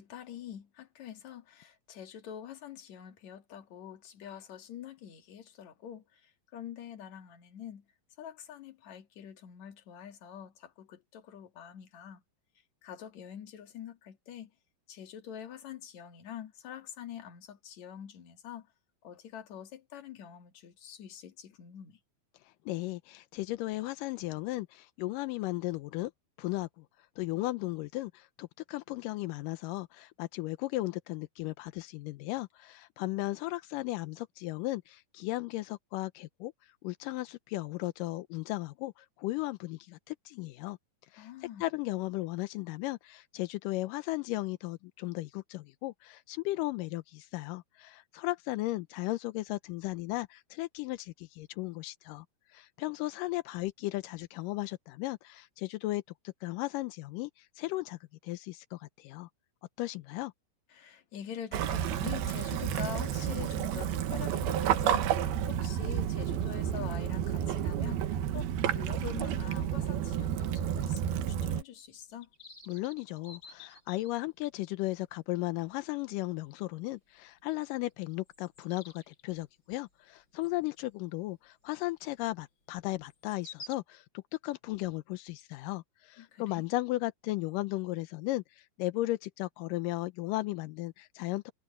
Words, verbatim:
딸이 학교에서 제주도 화산 지형을 배웠다고 집에 와서 신나게 얘기해 주더라고. 그런데 나랑 아내는 설악산의 바위길을 정말 좋아해서 자꾸 그쪽으로 마음이 가. 가족 여행지로 생각할 때 제주도의 화산 지형이랑 설악산의 암석 지형 중에서 어디가 더 색다른 경험을 줄 수 있을지 궁금해. 네, 제주도의 화산 지형은 용암이 만든 오름, 분화구, 또 용암 동굴 등 독특한 풍경이 많아서 마치 외국에 온 듯한 느낌을 받을 수 있는데요. 반면 설악산의 암석 지형은 기암괴석과 계곡, 울창한 숲이 어우러져 웅장하고 고요한 분위기가 특징이에요. 아, 색다른 경험을 원하신다면 제주도의 화산 지형이 더 좀 더 이국적이고 신비로운 매력이 있어요. 설악산은 자연 속에서 등산이나 트레킹을 즐기기에 좋은 곳이죠. 평소 산의 바위길을 자주 경험하셨다면 제주도의 독특한 화산 지형이 새로운 자극이 될 수 있을 것 같아요. 어떠신가요? 얘기를 들어보니 제주도가 확실히 좀 더 특별할 것 같아. 혹시 제주도에서 아이랑 같이 가면 꼭 들러볼 만한 화산 지역 명소가 있으면 추천해 줄 수 있어? 물론이죠. 아이와 함께 제주도에서 가볼 만한 화상 지역 명소로는 한라산의 백록당 분화구가 대표적이고요. 성산일출봉도 화산체가 맞- 바다에 맞닿아 있어서 독특한 풍경을 볼 수 있어요. 또 그래? 만장굴 같은 용암 동굴에서는 내부를 직접 걸으며 용암이 만든 자연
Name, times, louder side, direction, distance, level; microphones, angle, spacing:
voice 1, 0.0-7.8 8.2-12.2 12.8-14.5 14.9-18.7 19.0-22.0 41.2-41.6 60.7-72.3 86.2-86.6, left 9 dB, 50° left, 2.8 m, -45 dB
voice 2, 22.7-26.1 26.4-26.9 27.2-36.5 36.8-40.8 41.1-41.3 41.6-59.3 59.8-60.3 72.7-91.5, left 18 dB, 80° left, 1.9 m, -36 dB
Waves surf / Splash splatter / Trickle dribble, 61.5-71.6, right 10 dB, 75° right, 3.1 m, -31 dB
sound 1, 69.6-70.7 71.0-71.1 71.5-71.6 71.9-74.5 75.2-75.3 75.7-75.9 76.3-76.4 77.4-77.5 77.9-79.3 80.4-80.6 81.1-81.2 83.0-83.7, left 3 dB, 30° left, 6.9 m, -51 dB
omnidirectional pair, 4.6 m